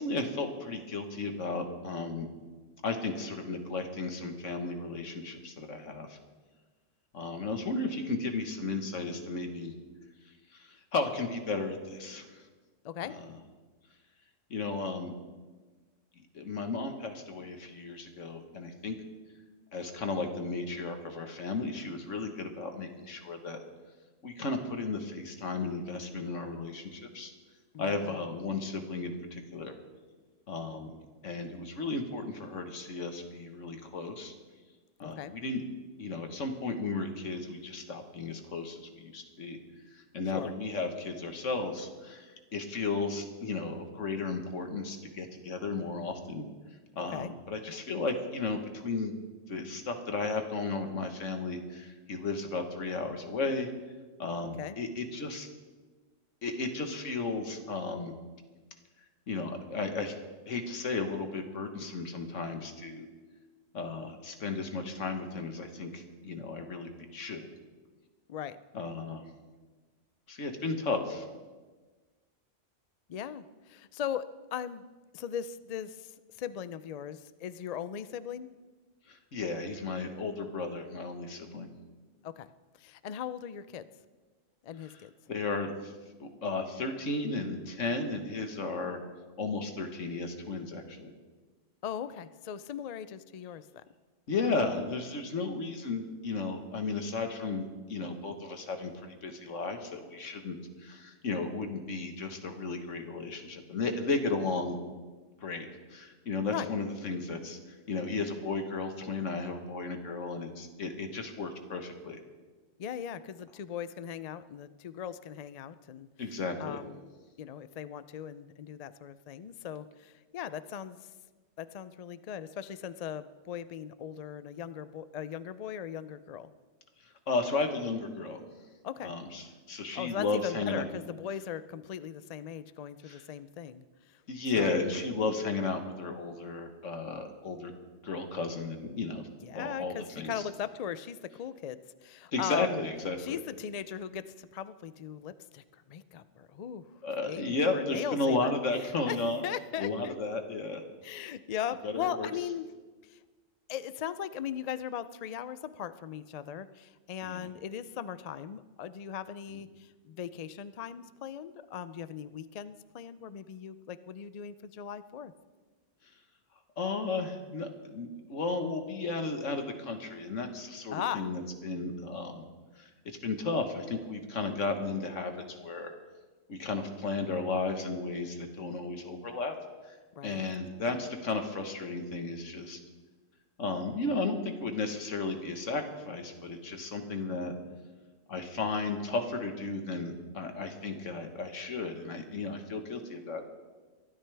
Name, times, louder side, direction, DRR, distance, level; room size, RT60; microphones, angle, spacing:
voice 1, 0.0-2.3 2.8-6.2 7.1-9.7 10.5-12.4 13.0-13.3 14.5-15.1 16.2-19.0 19.7-23.6 24.2-27.3 27.8-29.7 30.5-30.9 31.2-34.3 35.0-35.6 36.0-39.6 39.9-46.4 46.9-49.1 49.5-53.7 54.2-55.5 56.4-58.1 59.3-60.1 60.5-63.1 63.7-67.4 68.7-69.2 70.3-71.2 79.1-81.7 85.3-85.9 86.2-89.0 89.4-91.1 94.3-104.8 105.4-107.6 107.9-112.2 116.2-116.8 127.3-128.4 129.0-130.8 133.1-133.2 134.3-137.7 138.0-139.2 139.5-140.3 142.3-143.4 147.0-149.4 149.8-150.8 151.8-152.3 157.2-157.5 166.8-172.4 172.8-172.9 173.2-175.9 176.5-179.5 179.9-180.0 180.2-182.8 183.6-187.5 188.3-193.4, left 3 dB, 90° left, 6 dB, 1.7 m, -34 dB
voice 2, 27.7-28.3 35.0-35.3 40.3-40.5 47.0-47.3 54.6-54.8 68.3-68.6 73.1-74.8 75.1-78.5 82.2-82.5 82.7-83.9 84.6-85.1 91.8-93.7 106.4-106.7 112.8-116.1 116.6-117.0 117.4-121.0 121.6-126.5 128.8-129.1 129.9-134.2 134.6-134.9 139.4-142.8 143.2-146.8 147.2-148.6 149.1-149.2 149.4-150.1 151.0-152.7 153.0-153.2 153.7-165.3 170.9-171.3 180.2-180.5, left 9 dB, 60° left, 14 dB, 0.4 m, -39 dB
23.0 x 12.5 x 3.4 m, 1.3 s
omnidirectional pair, 1.2 m